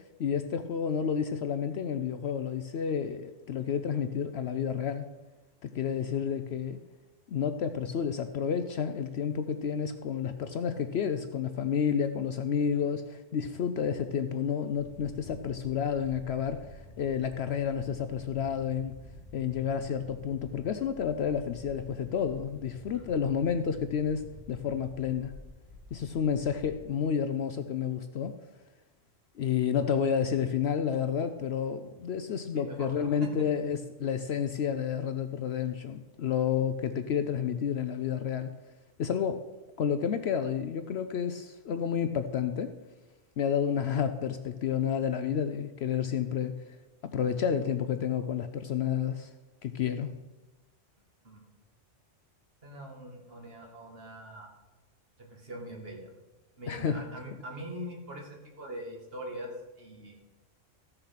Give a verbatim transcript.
Y este juego no lo dice solamente en el videojuego, lo dice, te lo quiere transmitir a la vida real. Te quiere decir de que no te apresures, aprovecha el tiempo que tienes con las personas que quieres, con la familia, con los amigos, disfruta de ese tiempo, no, no, no estés apresurado en acabar eh, la carrera, no estés apresurado en, en llegar a cierto punto, porque eso no te va a traer la felicidad después de todo. Disfruta de los momentos que tienes de forma plena. Eso es un mensaje muy hermoso que me gustó. Y no te voy a decir el final, la verdad, pero eso es lo que realmente es la esencia de Red Dead Redemption, lo que te quiere transmitir en la vida real. Es algo con lo que me he quedado y yo creo que es algo muy impactante. Me ha dado una perspectiva nueva de la vida, de querer siempre aprovechar el tiempo que tengo con las personas que quiero. Una, una, una reflexión bien bella. Me, a, a, mí, a mí, por ese tipo de historias y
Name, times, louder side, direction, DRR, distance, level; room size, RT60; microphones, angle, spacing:
voice 1, 0.0-5.1 5.6-6.8 7.3-18.9 19.3-25.3 25.9-28.3 29.4-38.5 39.0-39.4 39.8-42.7 43.4-46.5 47.0-49.3 49.6-50.1 56.7-57.0, left 7 dB, 65° left, 10 dB, 0.8 m, -30 dB
sound 1, 14.7-26.8, left 2 dB, 15° left, 3.5 m, -50 dB
voice 2, 22.9-23.3 32.5-33.6 51.2-51.4 52.6-54.5 55.2-56.1 56.6-59.5 59.8-60.2, equal, 50° right, 1 dB, 2.4 m, -42 dB
14.5 x 6.7 x 5.7 m, 1.1 s
omnidirectional pair, 1.3 m